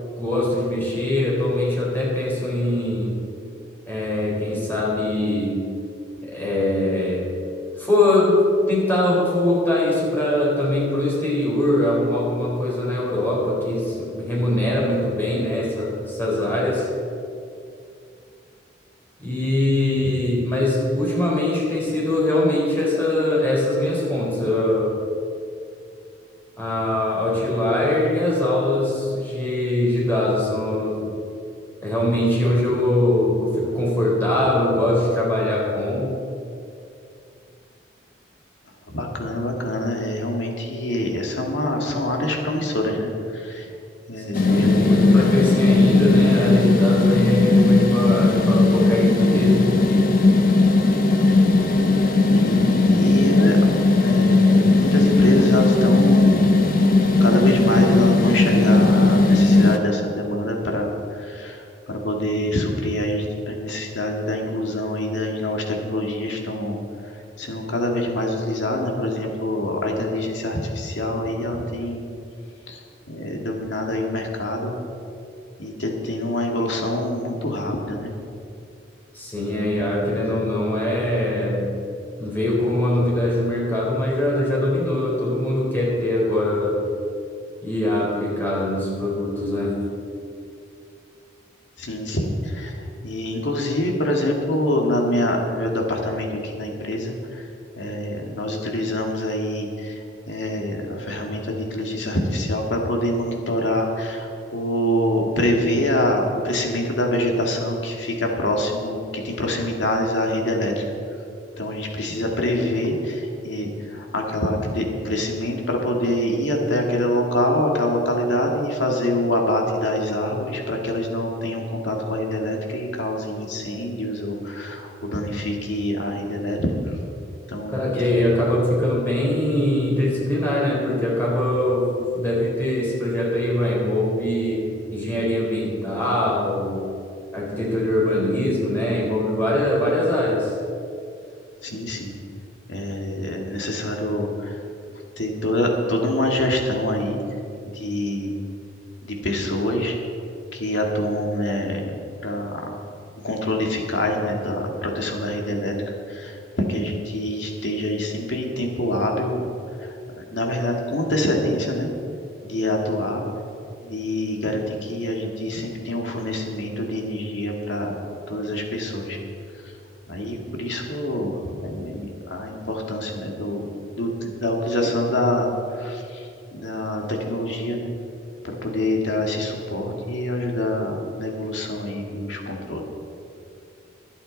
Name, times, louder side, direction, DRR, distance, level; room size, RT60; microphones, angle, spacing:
voice 1, 0.2-3.2 3.9-5.7 6.2-7.3 7.8-16.9 19.2-25.0 26.6-31.1 31.8-36.2 44.3-49.8 59.9-60.1 79.1-81.8 82.2-86.8 87.6-89.8 127.7-136.8 137.3-140.5, left 1 dB, 10° left, -5 dB, 4.0 m, -22 dB
voice 2, 38.9-43.7 44.1-44.8 52.3-53.6 54.0-56.4 57.2-66.8 67.0-72.0 72.7-72.8 73.1-74.8 75.6-78.1 91.8-97.4 97.8-110.8 111.6-126.7 127.5-128.0 141.6-142.2 142.7-144.6 144.9-147.2 147.6-148.3 149.0-150.0 150.5-151.9 152.2-152.8 153.2-155.7 156.1-159.4 159.8-159.9 160.3-161.9 162.4-163.2 163.8-169.2 170.1-173.7 173.9-175.5 175.8-177.9 178.4-182.8, left 1 dB, 85° left, 1 dB, 2.0 m, -25 dB
sound 1, 44.3-59.8, left 2 dB, 50° left, 1.0 m, -17 dB
23.0 x 8.6 x 4.0 m, 2.5 s
head